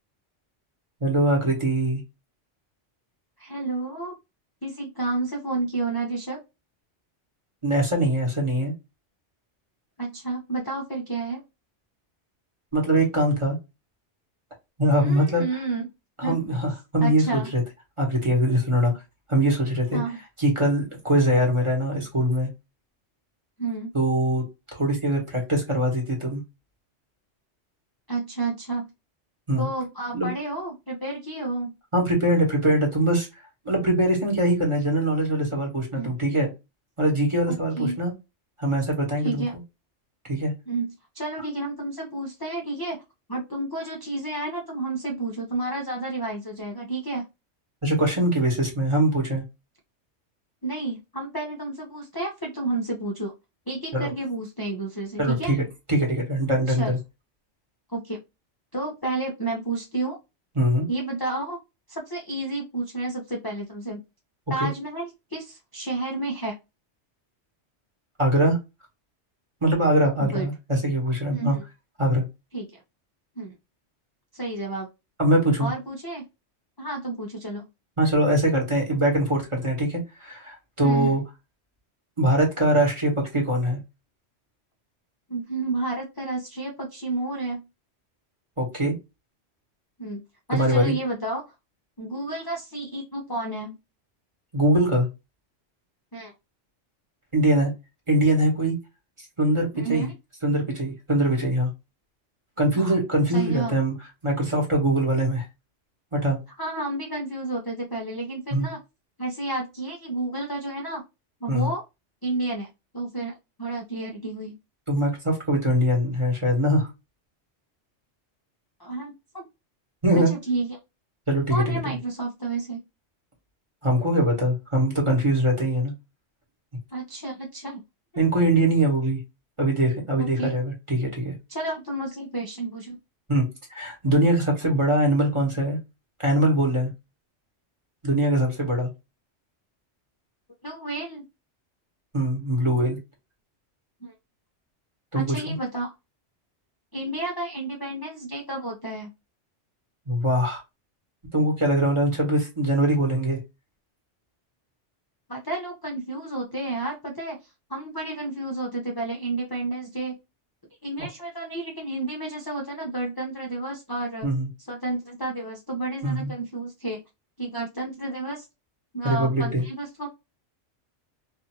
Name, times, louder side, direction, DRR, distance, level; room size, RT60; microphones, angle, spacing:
voice 1, 1.0-2.0 7.6-8.7 12.7-13.6 14.8-15.4 16.2-17.6 18.0-19.0 19.3-20.0 20.4-22.5 23.9-24.4 24.7-26.4 29.5-29.7 30.1-30.3 31.9-33.3 33.6-36.5 37.0-38.1 38.6-39.4 40.3-40.5 47.8-49.4 53.9-54.1 55.2-57.0 60.6-60.9 64.6-64.7 68.2-68.6 69.6-71.6 72.0-72.2 75.2-75.7 78.0-81.2 82.2-83.8 88.6-88.9 90.5-90.9 94.5-95.1 97.3-97.7 98.1-98.8 99.4-100.1 100.4-101.7 102.6-103.9 104.2-105.4 106.1-106.4 108.5-108.7 111.5-111.7 114.9-116.9 120.0-120.3 121.3-121.9 123.8-125.9 128.2-129.2 129.6-131.3 133.3-133.4 133.7-135.8 136.2-136.9 138.0-138.9 142.1-143.0 145.1-145.5 150.1-150.6 151.3-153.4 161.0-161.1 164.2-164.5 166.0-166.3 169.0-169.6, right 1 dB, 25° right, -1 dB, 1.1 m, -22 dB
voice 2, 3.4-4.1 4.6-6.4 10.0-11.4 15.0-15.9 16.2-16.4 17.0-17.5 19.9-20.2 23.6-24.0 28.1-28.9 29.6-31.7 35.9-36.1 37.5-38.0 39.2-39.6 40.7-43.0 43.3-47.2 50.6-53.3 53.7-55.5 56.7-57.0 57.9-58.2 58.7-60.2 60.9-61.6 61.9-64.0 64.5-66.5 70.2-70.5 71.3-71.6 72.5-72.7 73.4-73.5 74.3-74.9 75.6-76.2 76.8-77.7 80.8-81.1 85.3-87.7 90.0-90.2 90.5-91.5 92.0-93.8 96.1-96.3 99.7-100.1 102.8-103.0 103.3-103.8 106.6-108.8 109.2-111.0 111.4-111.8 112.2-114.6 118.8-119.5 120.1-120.8 121.5-122.8 126.9-127.8 130.2-130.6 131.5-133.0 140.6-141.2 144.0-144.1 145.1-145.9 146.9-149.1 155.3-157.4 157.7-160.1 160.8-164.3 164.7-167.0 167.4-168.5 168.9-170.1, right 2 dB, 25° left, 0 dB, 0.5 m, -31 dB
2.5 x 2.5 x 2.8 m, 0.24 s
omnidirectional pair, 1.2 m